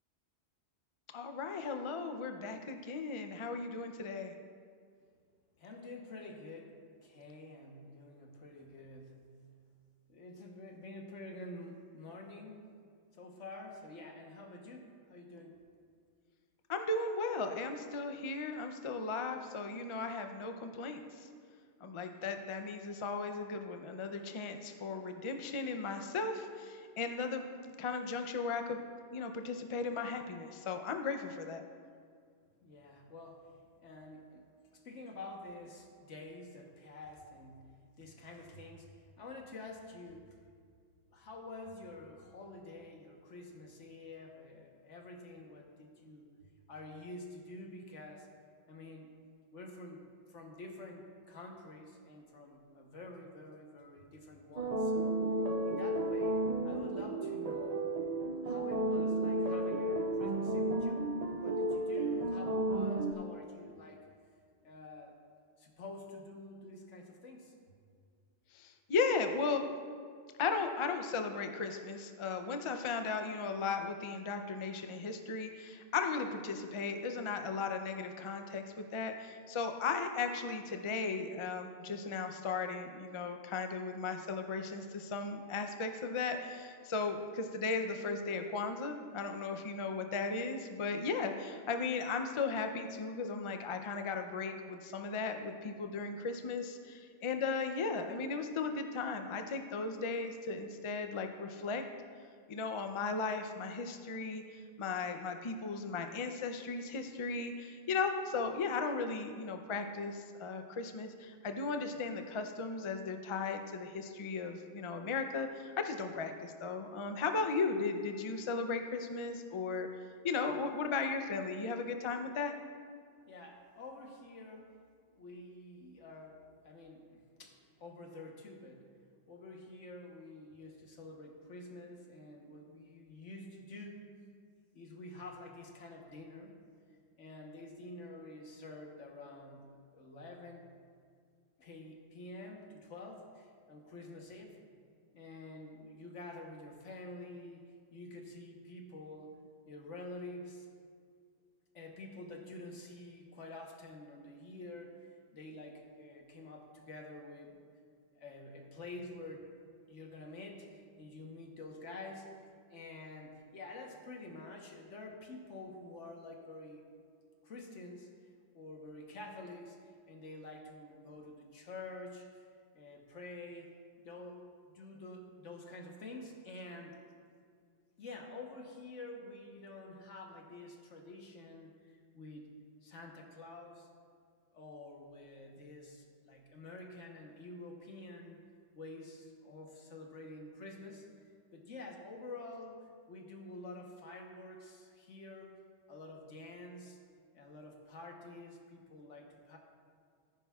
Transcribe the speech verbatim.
All right, hello, we're back again. How are you doing today? I'm doing pretty good. Okay, I'm doing a pretty good. It's a, been a pretty good morning so far. So yeah, and how about you? How you doing? I'm doing well. I'm still here. I'm still alive, so you know I have no complaints. I'm like that that means it's always a good one. Another chance for redemption in myself and another kind of juncture where I could, you know, participate in my happiness. So I'm grateful for that. Yeah. Well, um, speaking about these days that passed and these kind of things, I wanted to ask you, how was your holiday, your Christmas Eve, uh, everything? What did you are you used to do? Because I mean, we're from from different countries and from a very, very, very different ones. So in that way, I would love to know how it was like having a Christmas Eve with you. What did you do? How it was? How are you like uh, supposed to do these kinds of things? Yeah, well, I don't I don't celebrate Christmas. Uh, once I found out, you know, a lot with the indoctrination in history, I don't really participate. There's a not a lot of negative context with that. So I actually today, um, just now starting, you know, kind of with my celebrations to some aspects of that. So because today is the first day of Kwanzaa. I don't know if you know what that is, but yeah, I mean, I'm still happy too because I'm like I kind of got a break with some of that with people during Christmas. And uh yeah, I mean it was still a good time. I take those days to instead like reflect, you know, on my life, my history, my my people's my ancestry's history, you know. So yeah, I don't really, you know, practice uh Christmas. I do understand the customs as they're tied to the history of, you know, America. I just don't practice though. Um how about you? Did did you celebrate Christmas or, you know, what, what about your family? You have a good time with that? Yeah, over here we are. I mean, over there too, but over here we used to celebrate Christmas, and what we used to do is we have like this kind of dinner, and this dinner is served around eleven p m to twelve on Christmas Eve, and you gather with your family. You could see people, your relatives, uh, people that you don't see quite often on the year. They like uh, came up together with a, a place where you're gonna meet, and you meet those guys. And yeah, that's pretty much. There are people who are like very Christians or very Catholics, and they like to go to the church and pray, do do tho- those kinds of things. And yeah, over here we don't have like this tradition with Santa Claus or with this like American and European ways of celebrating Christmas. But yes, overall we do a lot of fireworks here, a lot of dance, a lot of parties. People like to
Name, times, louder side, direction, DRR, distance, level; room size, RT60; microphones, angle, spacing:
voice 1, 1.1-4.3 16.7-21.0 21.8-28.8 29.1-31.6 68.5-69.6 70.4-101.8 102.5-104.4 104.8-119.9 120.2-122.6, left 4 dB, 40° left, 6 dB, 0.4 m, -36 dB
voice 2, 5.6-6.7 7.0-9.3 10.1-12.7 13.2-15.5 32.6-34.4 34.7-40.4 41.1-48.3 48.7-49.1 49.5-55.2 55.6-57.9 58.4-64.0 64.6-65.2 65.6-67.8 111.9-112.0 120.4-120.7 123.3-124.7 125.1-128.9 129.3-134.1 134.7-136.6 137.2-140.6 141.6-144.6 145.1-149.4 149.7-150.7 151.7-157.6 158.1-159.5 159.9-162.4 162.7-166.9 167.4-168.1 168.5-169.8 170.1-172.3 172.7-177.0 178.0-182.5 182.8-183.9 184.5-188.4 188.7-191.1 191.5-195.5 195.9-197.0 197.3-199.6, left 2 dB, 80° left, 2 dB, 1.5 m, -49 dB
sound 1, 54.6-63.1, right 1 dB, 50° right, 0.4 m, -33 dB
14.5 x 10.0 x 2.4 m, 2.1 s
omnidirectional pair, 1.2 m